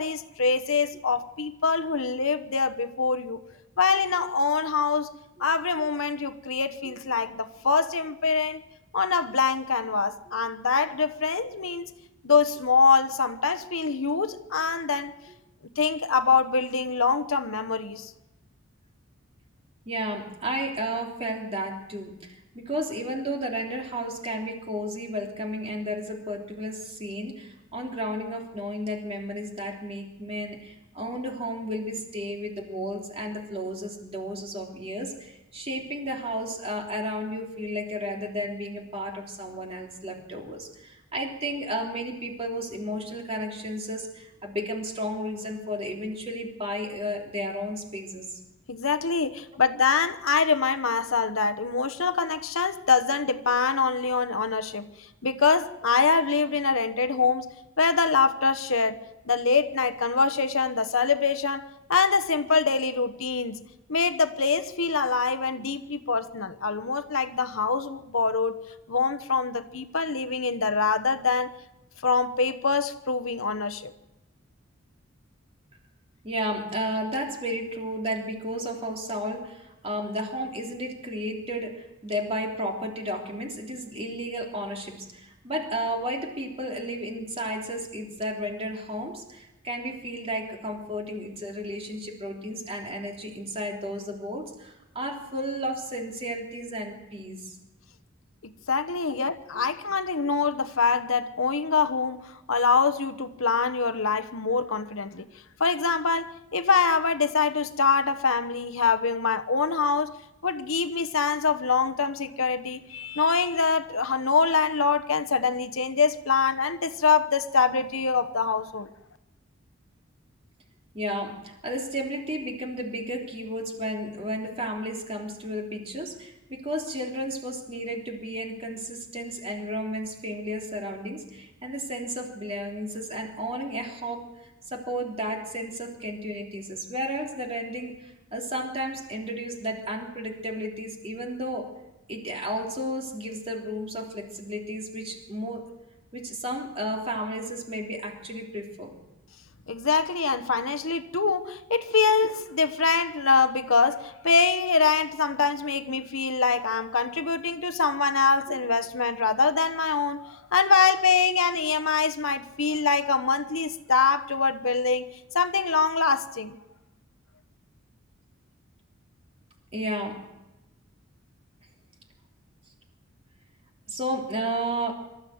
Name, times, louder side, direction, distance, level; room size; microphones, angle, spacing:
voice 1, 0.0-3.4 3.8-5.1 5.4-8.6 8.9-11.8 12.2-15.1 15.8-18.1 48.7-54.9 55.2-59.0 59.2-61.6 61.9-63.6 63.9-68.6 68.9-71.5 72.0-73.9 98.4-105.3 105.6-110.1 110.4-118.9 149.7-165.1 165.3-166.5, left 5 dB, 90° left, 1.1 m, -24 dB
voice 2, 19.8-48.3 76.2-97.6 99.5-99.6 120.9-141.7 142.1-145.6 146.1-148.9 158.5-158.6 169.7-170.2 173.9-174.9, equal, 30° right, 3.4 m, -33 dB
25.0 x 13.5 x 7.9 m
head